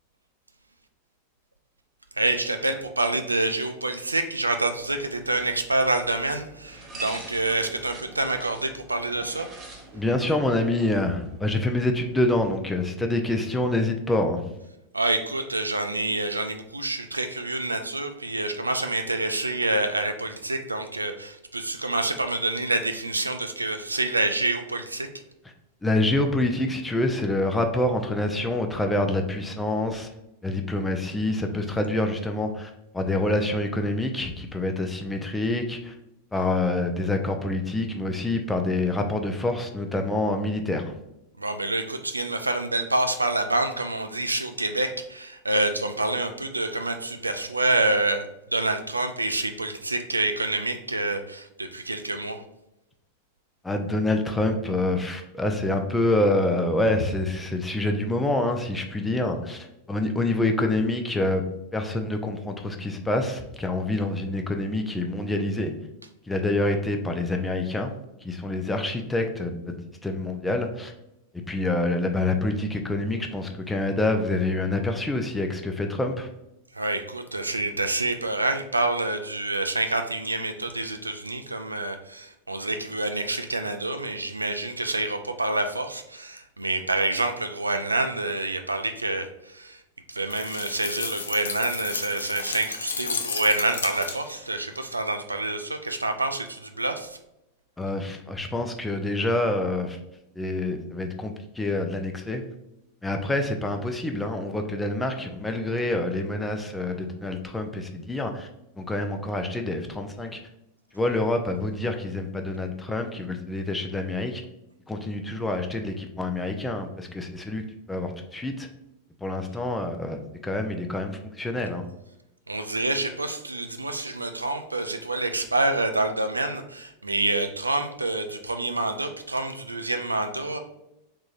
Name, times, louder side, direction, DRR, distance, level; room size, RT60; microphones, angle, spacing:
voice 1, 2.2-9.5 14.9-25.1 41.4-52.4 76.7-89.8 90.1-97.2 122.5-130.6, right 2 dB, 80° right, 7 dB, 0.3 m, -27 dB
sound 1, 4.7-12.7, right 2 dB, 25° right, 0.8 m, -45 dB
voice 2, 9.9-14.4 25.8-30.1 30.4-35.9 36.3-40.9 53.6-65.7 66.3-67.9 68.2-69.8 70.0-70.9 71.3-76.3 97.8-100.0 100.4-102.4 103.0-108.5 108.8-110.4 110.9-114.4 114.9-117.6 117.9-118.7 119.2-121.8, left 2 dB, 10° left, 4 dB, 0.5 m, -26 dB
sound 2, 90.3-94.5, left 6 dB, 65° left, 0.4 m, -33 dB
3.5 x 3.0 x 2.5 m, 0.87 s
figure-of-eight pair, 90°, 0 cm